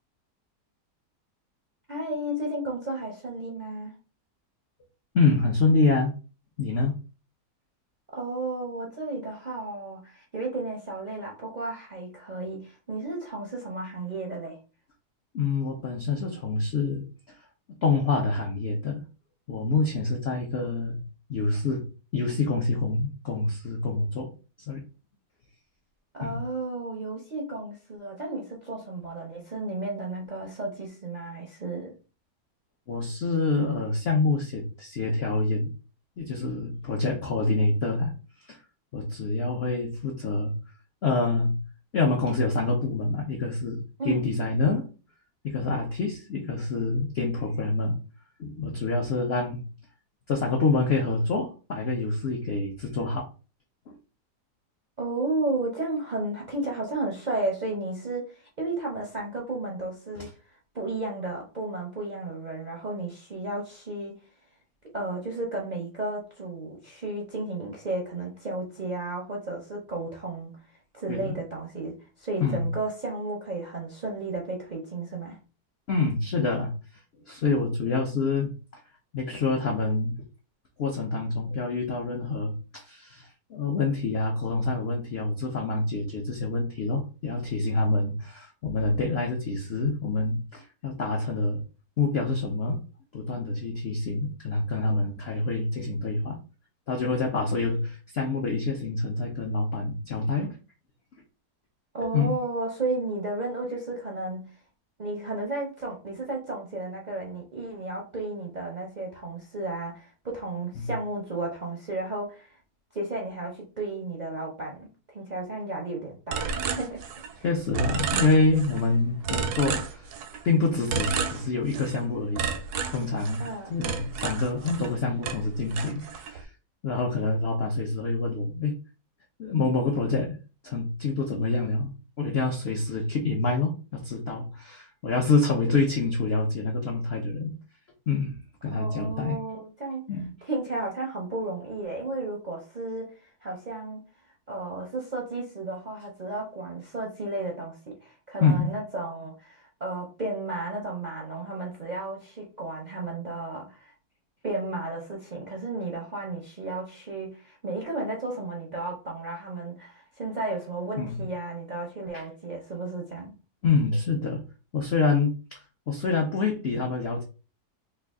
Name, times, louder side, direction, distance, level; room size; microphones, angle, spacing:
voice 1, 1.9-4.0 8.1-14.6 26.1-32.0 44.0-44.2 55.0-60.3 60.7-64.2 64.9-75.4 101.9-104.5 105.0-112.6 112.9-117.0 117.3-117.4 123.4-123.8 138.7-140.1 140.4-144.0 144.5-153.9 154.4-163.3, right 2 dB, 50° right, 0.5 m, -33 dB
voice 2, 5.1-6.1 6.6-7.0 15.3-17.4 17.8-19.0 19.5-21.0 21.3-24.3 24.7-24.8 26.2-26.4 32.9-35.7 36.2-38.1 38.5-38.6 38.9-40.6 41.0-41.6 41.9-44.9 45.4-48.0 48.4-49.7 50.3-53.3 53.9-54.0 60.1-60.3 71.1-71.4 72.4-72.7 75.9-76.8 77.3-78.5 79.1-80.2 80.8-91.6 92.0-92.8 93.1-96.4 96.9-100.6 102.0-102.3 110.8-110.9 117.4-120.1 120.4-122.5 122.9-126.5 126.8-128.7 129.4-130.4 130.6-131.9 132.2-137.5 138.1-139.4 140.1-140.3 148.4-148.7 161.0-161.2 162.1-162.2 163.6-164.4 164.7-167.2, left 3 dB, 70° left, 0.6 m, -26 dB
sound 1, 116.3-117.4 117.7-118.9 119.2-120.4 120.9-122.0 122.4-125.0 125.2-126.4, right 6 dB, 75° right, 1.1 m, -31 dB
3.3 x 2.3 x 3.5 m
omnidirectional pair, 1.8 m